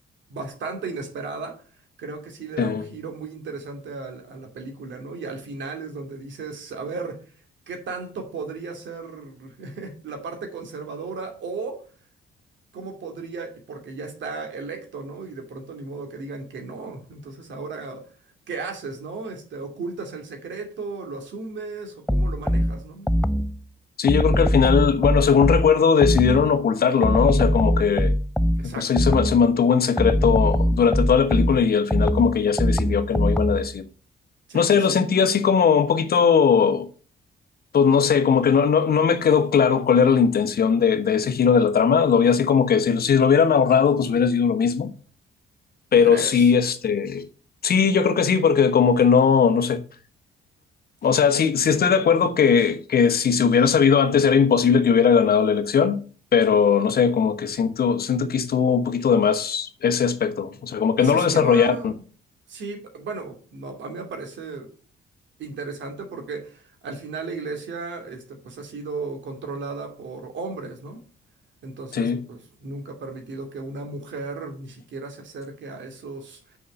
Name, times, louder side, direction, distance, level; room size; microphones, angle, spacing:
voice 1, 0.3-1.6 2.0-7.2 7.7-11.8 12.7-18.0 18.5-23.1 28.6-29.1 34.5-35.1 46.0-46.5 61.0-62.0 62.5-64.7 65.4-71.0 71.6-76.6, right 4 dB, 65° right, 2.5 m, -35 dB
sound 1, 22.1-23.6 24.1-26.6 27.0-29.5 30.0-33.7, equal, 5° left, 0.4 m, -22 dB
voice 2, 24.0-28.1 28.6-33.9 34.5-36.9 37.7-44.9 45.9-47.2 47.6-49.8 51.0-56.0 56.3-61.9 71.9-72.2, left 6 dB, 50° left, 1.1 m, -19 dB
6.3 x 5.4 x 7.0 m
cardioid pair, 90°, 20 cm